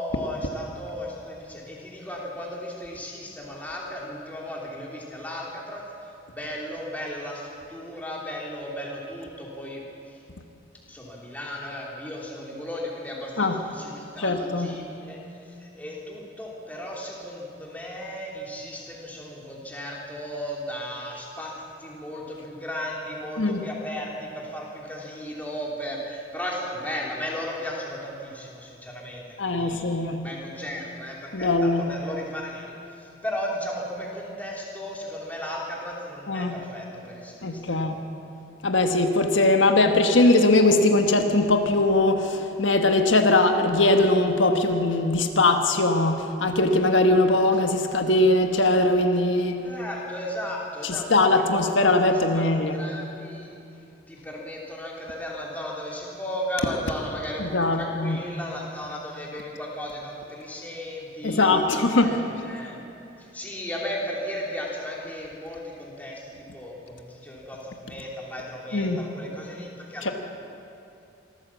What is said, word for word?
Oh, è stato, è stato efficiente. E ti dico anche quando ho visto il sistema all'Alcatraz, l'ultima volta che li ho visti all'Alcatraz, bello, bella la struttura, bello, bello tutto, poi insomma Milano, io sono di Bologna, quindi è abbastanza ah, certo. E tutto, però secondo me i System sono un concerto da spazi molto più grandi, molto mm. più aperti per far più casino, per... però è stato bello, a me loro piacciono tantissimo sinceramente, eh, sì. un bel concerto, eh, perché poterlo rifare lì, però diciamo come contesto secondo me l'Alcatraz non eh. è perfetto per il System. Ok. Vabbè sì, forse, vabbè, a prescindere, secondo me questi concerti un po' più metal eccetera richiedono un po' più di spazio, anche perché magari uno poca si scatena eccetera, quindi esatto, esatto, ci sta l'atmosfera all'aperto e non ti permettono anche di avere la zona dove si sfoga, la zona magari un po' esatto. tranquilla, la zona dove bevi qualcosa e non te li senti. Esatto. Sì, a me per dire piacciono anche molti contesti, tipo come dicevo il Gods of Metal, Light of Metal, mm. quelle cose lì, perché cioè.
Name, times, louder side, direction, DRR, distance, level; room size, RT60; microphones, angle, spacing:
voice 1, 0.0-5.8 6.3-9.8 10.9-15.2 15.4-21.5 21.8-37.8 49.6-51.0 51.3-52.1 52.3-53.6 54.1-61.6 62.0-62.8 63.2-70.1, equal, 10° left, -4 dB, 3.1 m, -35 dB
voice 2, 14.2-14.8 23.4-23.6 29.4-30.2 31.3-31.8 36.3-36.6 37.4-38.0 38.6-49.6 50.8-52.8 57.4-58.2 61.2-62.2 68.7-69.1 70.0-70.1, left 2 dB, 85° left, 5 dB, 1.4 m, -21 dB
25.5 x 14.0 x 7.3 m, 2.7 s
head